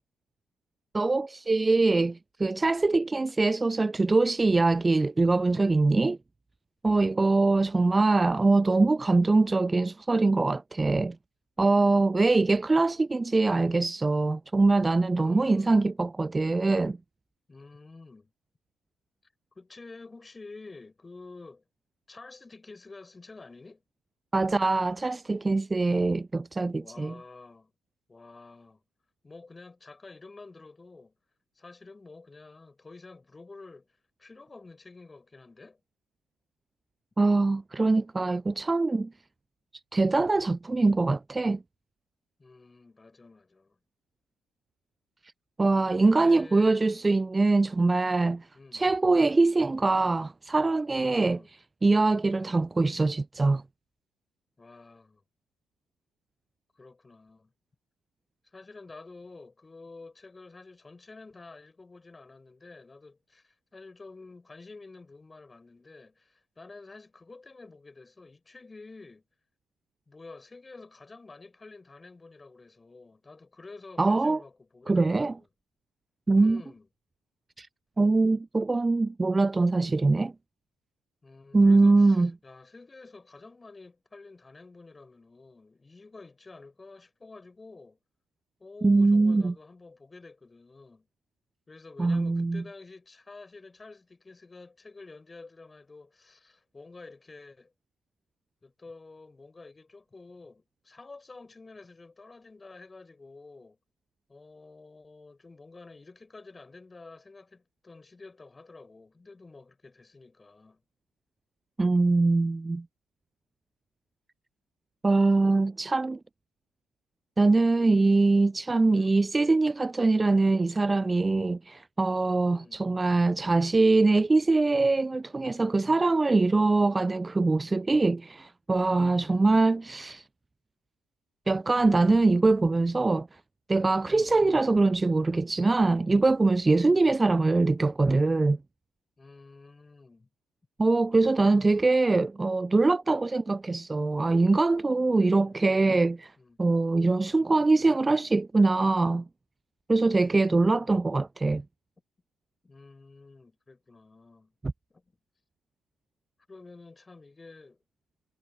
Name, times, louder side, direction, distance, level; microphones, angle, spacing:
voice 1, 0.9-6.2 6.8-11.2 11.6-17.0 24.3-27.1 37.2-39.1 39.9-41.6 45.6-48.4 48.7-51.4 51.8-53.6 74.0-74.4 74.9-75.3 76.3-76.6 77.6-77.7 78.0-80.3 81.5-82.3 88.8-89.5 92.0-92.6 111.8-112.8 115.0-116.2 117.4-130.2 131.5-133.3 133.7-138.6 140.8-146.3 146.6-149.2 149.9-151.6, right 3 dB, 20° right, 0.5 m, -23 dB
voice 2, 15.2-15.9 17.5-18.3 19.5-21.6 22.1-23.8 26.7-27.7 28.1-28.8 29.2-31.1 31.6-33.9 34.2-35.8 40.3-40.5 42.4-43.8 46.0-47.0 48.5-48.9 49.2-49.5 51.1-51.5 52.3-52.6 54.6-55.2 56.8-57.5 58.4-69.2 70.1-75.5 76.3-76.9 81.2-88.0 88.6-91.1 91.7-97.7 98.6-103.8 104.3-110.8 118.3-118.4 118.9-119.3 122.4-122.8 129.2-129.6 134.2-134.5 136.8-137.3 139.2-140.3 141.2-142.3 145.1-145.7 146.4-146.6 147.3-147.6 150.1-151.1 152.6-154.5 154.9-155.2 156.5-157.8, left 3 dB, 25° left, 6.0 m, -50 dB
figure-of-eight pair, 45°, 0 cm